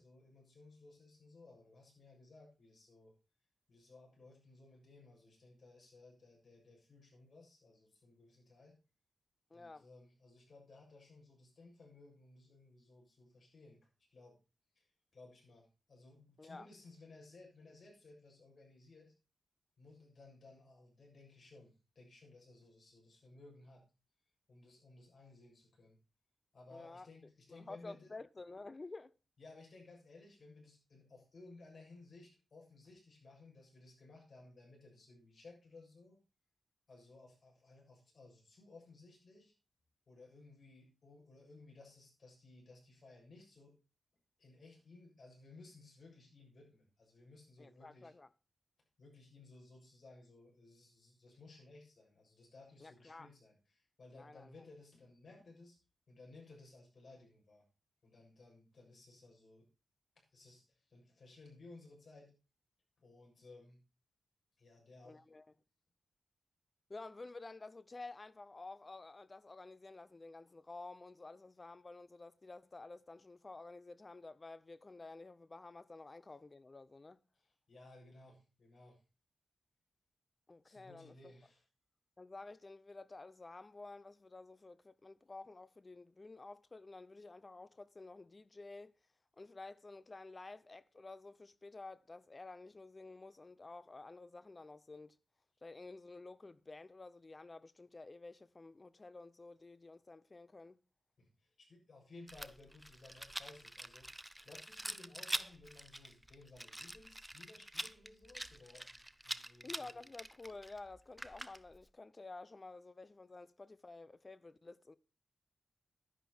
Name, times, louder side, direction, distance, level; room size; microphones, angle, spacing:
voice 1, 0.0-3.2 3.7-8.8 9.5-13.8 14.1-14.4 14.8-14.9 15.1-19.1 19.8-23.8 24.5-26.0 26.5-28.1 29.4-36.2 36.9-39.5 40.1-43.7 44.4-48.1 49.0-55.8 56.1-57.6 58.0-59.7 60.2-62.3 63.0-63.8 64.6-65.2 77.4-79.0 80.6-81.6 101.2-104.1 104.4-110.0, left 2 dB, 55° left, 7.4 m, -59 dB
voice 2, 9.5-9.9 16.4-16.7 26.7-27.1 27.5-29.1 47.6-48.3 52.8-53.3 54.1-54.5 65.0-65.4 66.9-77.2 80.5-81.3 82.2-88.9 89.4-95.2 95.6-100.8 109.6-115.0, left 3 dB, 35° left, 0.7 m, -51 dB
Rattle, 102.3-111.9, right 1 dB, 5° right, 0.7 m, -45 dB
11.0 x 10.0 x 4.4 m
cardioid pair, 70°, 0 cm